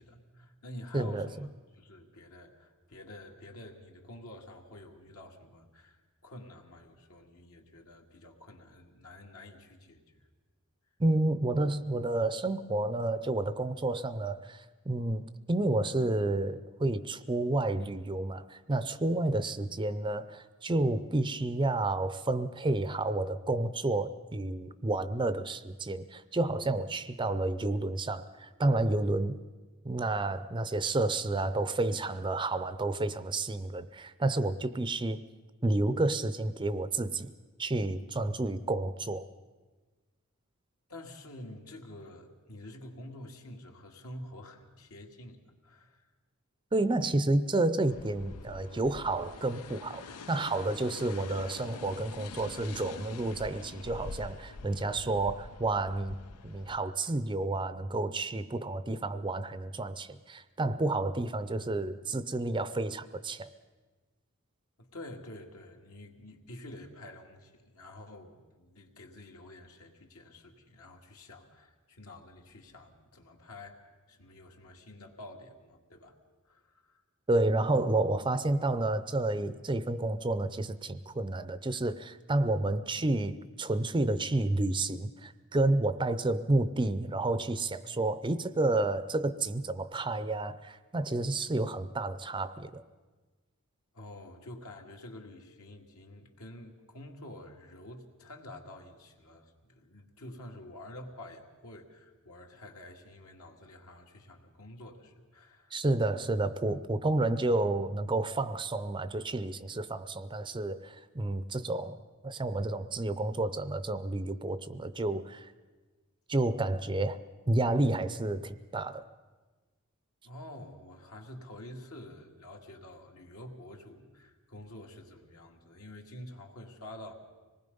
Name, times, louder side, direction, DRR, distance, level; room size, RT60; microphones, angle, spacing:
voice 1, 0.0-1.5 1.7-10.3 40.9-46.0 64.8-76.1 76.5-76.9 93.9-105.8 106.1-106.2 120.2-127.1, left 1 dB, 70° left, 2 dB, 2.3 m, -48 dB
voice 2, 0.9-1.3 11.0-29.4 29.8-35.2 35.6-37.3 37.6-39.3 46.7-56.2 56.4-63.5 77.3-92.8 105.7-112.0 112.2-115.5 116.3-117.2 117.5-119.0, right 2 dB, 20° right, 13 dB, 0.6 m, -30 dB
sound 1, 47.8-56.8, left 3 dB, 85° left, 0.7 m, -46 dB
25.5 x 19.5 x 5.4 m, 1.3 s
head